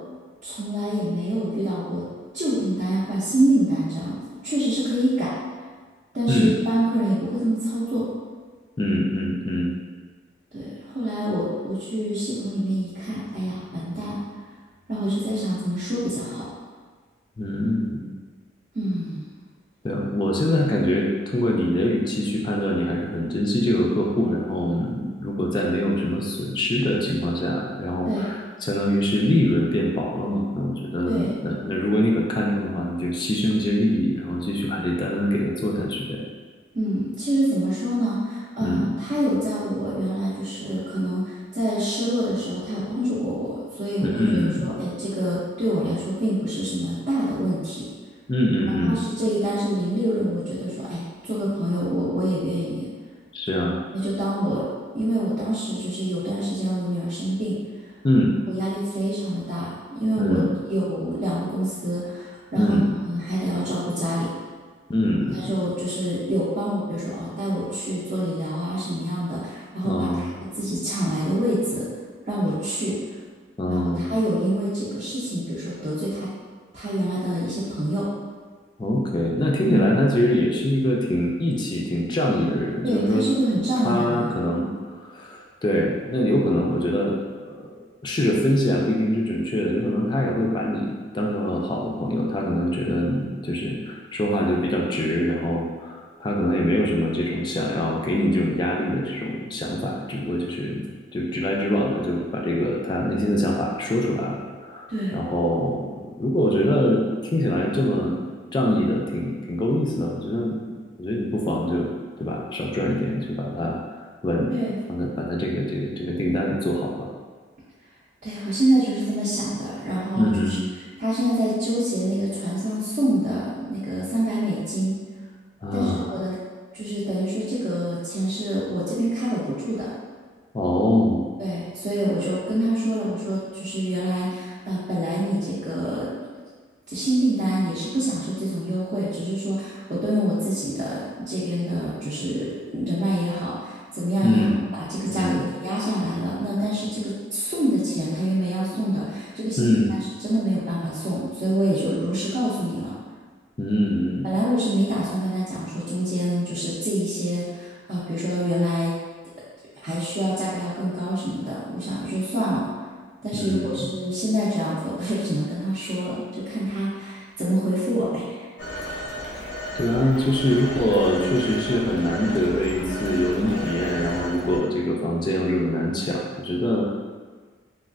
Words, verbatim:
从来也没有遇到过就订单要换新订单这样子，确实是可以改，但是一嗯般客人也不会这么操作。嗯嗯嗯对，后来我我去系统里面一看，哎呀，完蛋！然后我就在想怎么说比较好。嗯，嗯，对啊，我现在感觉通过你的语气去判断，你还是很珍惜这个客户，然后嗯如果在没有什么损失的情况下，然后对相当于是利润变薄了嘛，那我觉得那对那如果你很看重的话，你就牺牲一些利益，然后继续把这单给它做下去呗。嗯，其实怎么说呢？嗯，嗯他有在我原来就是可能在失落的时候，他有帮助过我，所以我会觉得说，嗯哎，这个对我来说并不是什么大的问题，嗯哪怕是嗯嗯，这一单是零利润，我觉得说，哎，做个朋友我我也愿意，是啊，那就当我，因为我当时就是有段时间我女儿生病，嗯我压力非常的大，因为我嗯有两个公司，然后嗯嗯还得要照顾家里。他嗯，就就是有帮我，比如说哦，带我去做理疗啊什么样的，然后把他哦自己抢来的位子让我去，然后他哦有因为这个事情，比如说得罪他他原来的一些朋友，，OK，那听起来他其实也是一个挺义气、挺仗义的人，就对，是说他是一个很仗义的人，他可能对，那有可能我觉得呃试着分析啊，不一定是准确的，有可能他也会把你当成了好的朋友，他可能觉得你就是说话就比较直，然后他可能也没有什么这种想要给你这种压力的这种想法，只不过就是就直来直往的就把这个他内心的想法说出来了。然对，后，如果我觉得听起来这么仗义的，挺挺够意思的，我觉得，我觉得你不妨就对吧，少赚一点，就把它稳，把对，它把它这个这个这个订单给做好了。对，我现在就是这么想的，然后就是嗯他现在在纠结那个船上送的那个三百美金，嗯但是我啊的就是等于说这个钱是我这边 cover 不住的，哦对，所以我就跟他说了，我说就是原来呃本来你这个新订单也是不享受这种优惠，只是说我都用我自己的这边的就是人脉也好，怎么样也好，嗯把这个价格嗯给压下来了。那但是这个送的钱他原本要送的这个新订单嗯是真的没有办法送，所以我也就如实告诉你了。本嗯来我是没打算跟他讲说中间就是这一些，呃，比如说原来呃还需要价格要更高什么的，我想就算了。但是如果嗯。是现在这样子，我也只能跟他说了，就看他怎么回复我呗。对啊，就是如果确实是很难得的一次邮轮体验，然后如果这个房间又这么难抢，我觉得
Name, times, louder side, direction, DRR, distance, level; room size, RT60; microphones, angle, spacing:
voice 1, 0.4-2.0 2.3-4.2 4.4-5.3 6.1-8.1 10.5-14.2 14.9-16.4 18.7-19.2 28.0-28.3 31.1-31.3 36.7-44.3 44.6-47.8 48.8-52.9 54.0-54.6 54.9-57.6 58.5-60.4 60.7-62.8 63.1-64.3 65.3-70.3 70.6-71.9 72.3-72.9 73.7-76.3 76.7-78.1 79.7-79.8 82.8-84.3 104.9-105.2 114.5-114.8 118.2-120.6 121.0-125.0 125.7-126.3 126.7-129.9 131.4-136.1 136.9-149.7 150.2-153.0 154.2-159.0 159.8-162.7 163.2-168.4, equal, 45° right, -9 dB, 0.5 m, -26 dB
voice 2, 8.8-9.7 17.4-18.1 19.8-28.4 28.6-36.2 38.6-38.9 44.0-44.7 48.3-49.0 53.3-53.8 58.0-58.3 60.2-60.5 62.6-62.9 64.9-65.5 69.8-70.4 73.6-74.1 78.8-83.3 83.8-84.7 84.9-87.2 87.4-100.9 101.1-107.1 107.3-108.2 108.5-110.7 111.0-111.9 112.2-113.8 114.2-114.5 114.9-117.1 120.1-120.6 125.6-126.2 130.5-131.2 144.2-144.6 145.1-145.5 149.6-149.9 153.6-154.3 163.3-163.9 169.8-176.8, left 1 dB, 25° left, -1 dB, 0.3 m, -24 dB
Telephone, 168.6-174.6, equal, 70° left, 0.6 m, -33 dB
3.2 x 2.3 x 2.5 m, 1.5 s
head